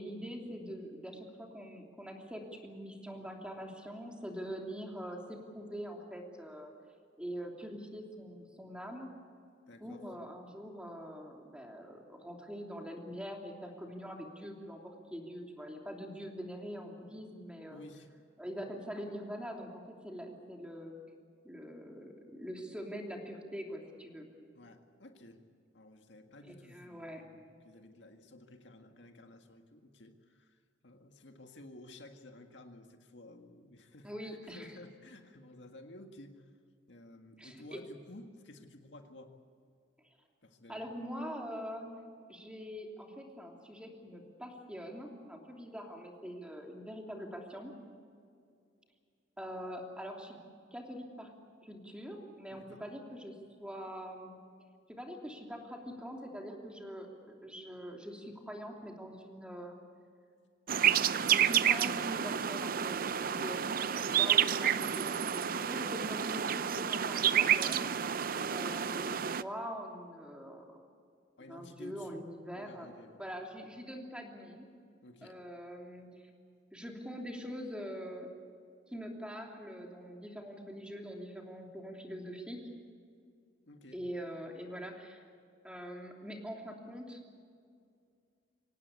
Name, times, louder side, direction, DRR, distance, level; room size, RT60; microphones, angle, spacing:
voice 1, 0.0-6.7 7.2-9.1 9.8-14.8 15.1-17.8 18.4-20.9 21.4-24.3 26.4-27.2 34.0-34.8 37.4-37.8 40.7-41.9 42.3-47.7 49.4-50.4 50.7-51.3 51.6-54.4 54.9-59.8 60.8-61.0 61.3-63.7 64.0-67.9 68.5-70.8 71.5-72.9 73.2-74.6 75.2-76.3 76.7-78.3 78.9-82.6 83.9-85.2 85.6-87.2, equal, 5° right, 1 dB, 3.0 m, -44 dB
voice 2, 9.7-10.1 17.7-18.1 24.5-25.4 25.7-36.5 36.9-39.3 40.4-40.9 52.5-52.8 68.3-68.7 71.4-72.2 72.5-73.3 73.6-73.7 75.0-75.4 83.7-84.0, left 1 dB, 75° left, 5 dB, 1.9 m, -54 dB
sound 1, 60.7-69.4, right 9 dB, 50° right, 0.6 m, -30 dB
25.0 x 18.0 x 8.4 m, 2.3 s
head